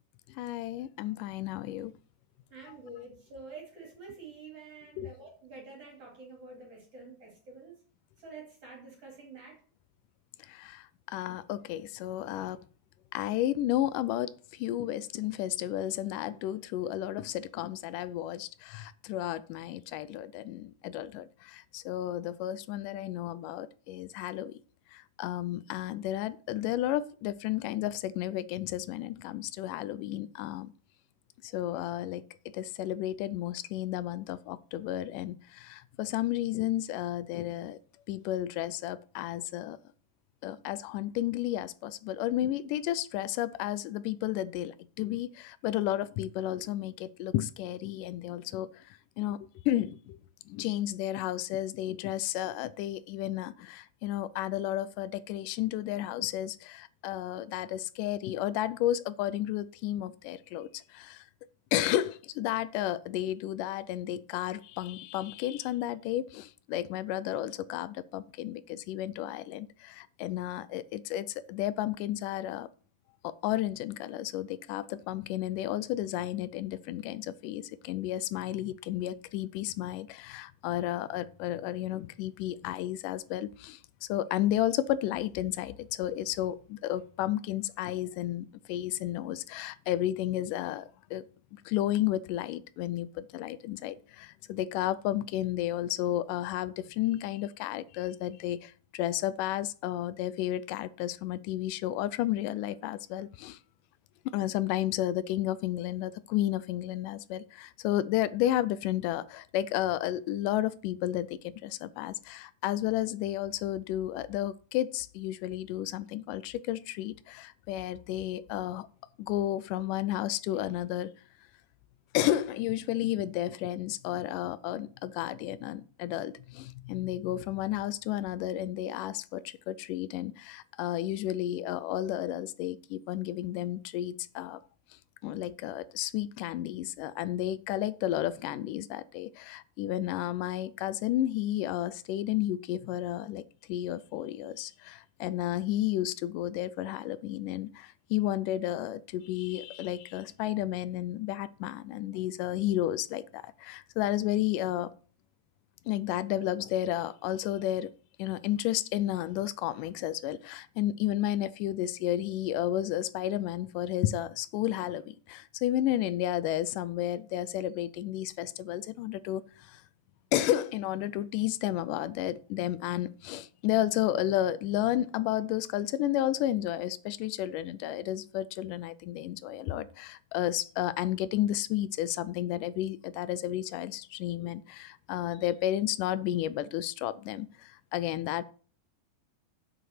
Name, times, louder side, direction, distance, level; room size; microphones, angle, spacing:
voice 1, 0.3-1.9 2.7-2.8 5.0-5.1 10.4-12.6 13.1-24.6 24.9-30.7 31.4-37.8 38.1-39.8 40.4-50.2 50.5-61.3 61.7-72.7 73.2-91.3 91.7-103.6 104.3-118.9 119.2-121.1 122.1-134.6 135.2-154.9 155.9-157.9 158.2-169.8 170.3-188.4, left 13 dB, 80° left, 1.9 m, -32 dB
voice 2, 2.5-7.7 8.2-9.6, right 3 dB, 45° right, 3.2 m, -48 dB
7.9 x 6.0 x 6.5 m
omnidirectional pair, 4.1 m